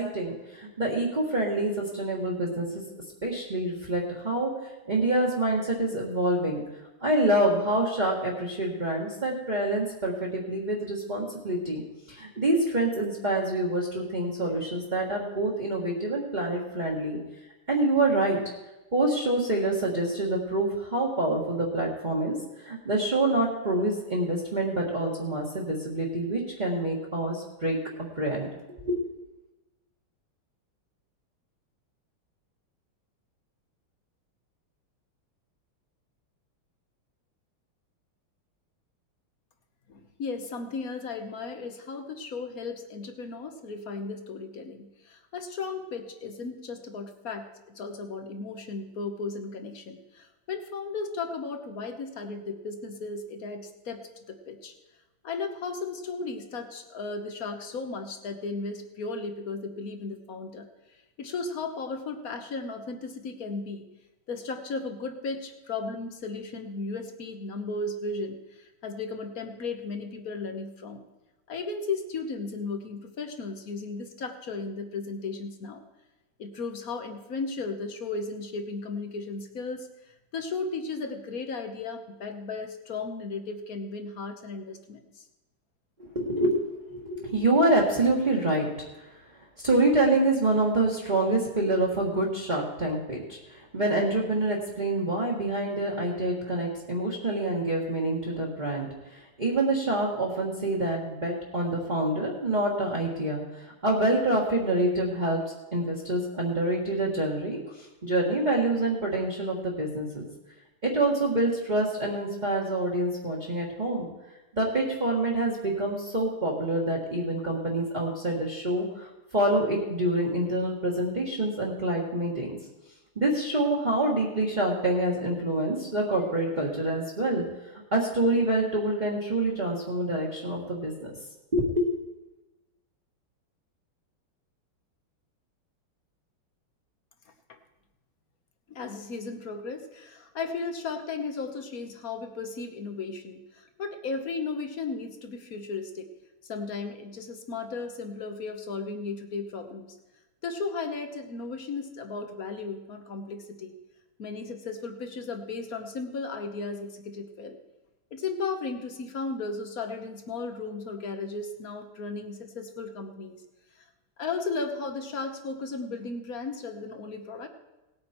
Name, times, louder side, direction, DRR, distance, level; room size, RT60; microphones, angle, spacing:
voice 1, 0.0-2.8 3.2-6.6 7.0-11.8 12.1-17.2 17.7-18.4 18.9-22.3 22.6-29.0 86.0-88.7 89.6-105.4 105.7-110.3 110.8-114.1 114.5-122.5 123.1-127.4 127.7-131.1 131.5-131.9, right 1 dB, 20° right, -4 dB, 1.6 m, -27 dB
voice 2, 39.9-47.5 47.7-54.7 55.2-60.7 61.2-63.9 64.3-71.0 71.5-75.8 76.4-85.3 137.5-137.6 138.7-146.1 146.4-150.0 150.4-153.7 154.2-157.6 158.1-163.4 163.7-163.8 164.2-167.5, left 4 dB, 50° left, 6 dB, 1.2 m, -35 dB
18.5 x 8.7 x 4.4 m, 1.0 s
omnidirectional pair, 2.4 m